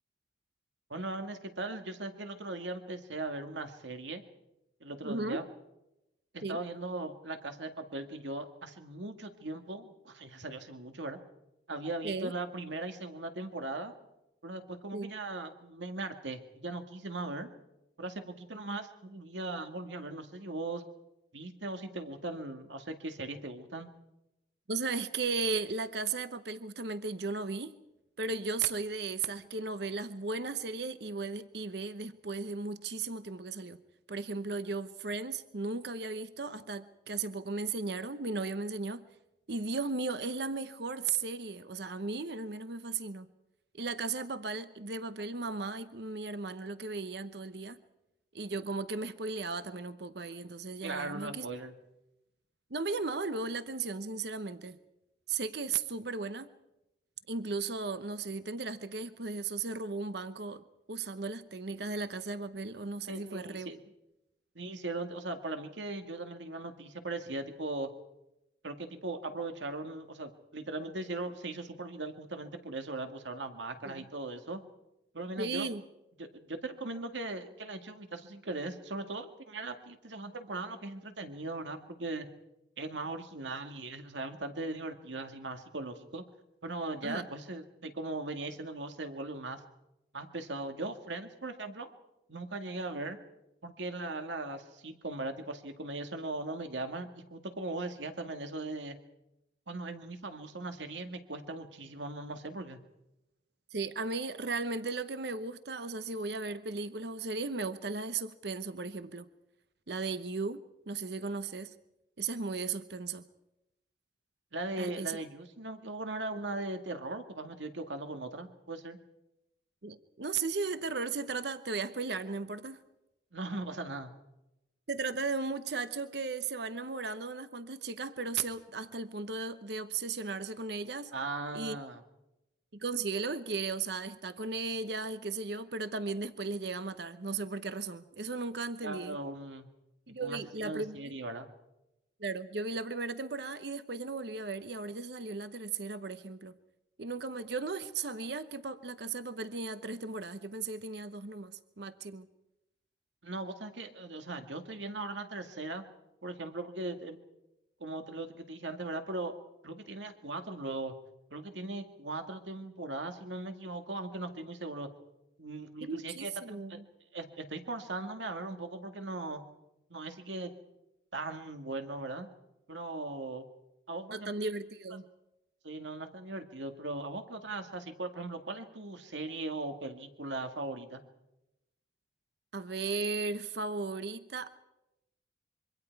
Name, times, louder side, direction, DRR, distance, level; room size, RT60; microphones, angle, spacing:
voice 1, 0.9-4.2 4.8-5.4 6.3-11.2 11.7-13.9 14.4-17.5 18.0-20.8 21.3-23.9 50.8-51.7 63.1-63.8 64.6-67.9 68.6-74.6 75.1-75.7 76.2-82.3 82.8-86.2 86.6-89.6 90.1-91.9 92.3-93.2 93.6-99.0 99.7-102.8 114.5-119.0 123.3-124.1 131.1-132.0 138.8-139.7 140.1-141.5 153.2-155.8 156.2-157.2 157.8-159.4 159.6-160.9 161.3-164.9 165.4-166.8 167.1-169.4 169.9-170.5 171.1-172.3 172.7-173.4 173.9-174.3 175.6-181.0, right 2 dB, 85° right, 7 dB, 2.1 m, -39 dB
voice 2, 5.0-5.4 6.4-6.6 12.0-12.3 14.9-15.1 24.7-27.7 28.2-33.8 34.1-39.1 39.5-43.3 43.7-47.8 48.3-51.5 52.7-54.8 55.3-56.5 57.3-63.7 73.8-74.0 75.4-75.8 87.0-87.3 103.7-109.3 109.9-111.7 112.2-113.3 114.8-115.2 119.8-122.8 124.9-131.1 131.5-131.8 132.7-139.2 140.1-141.1 142.2-146.5 147.0-152.3 165.8-166.8 174.1-175.1 182.5-184.5, right 4 dB, 65° right, 12 dB, 0.9 m, -36 dB
25.5 x 24.5 x 4.7 m, 0.91 s
head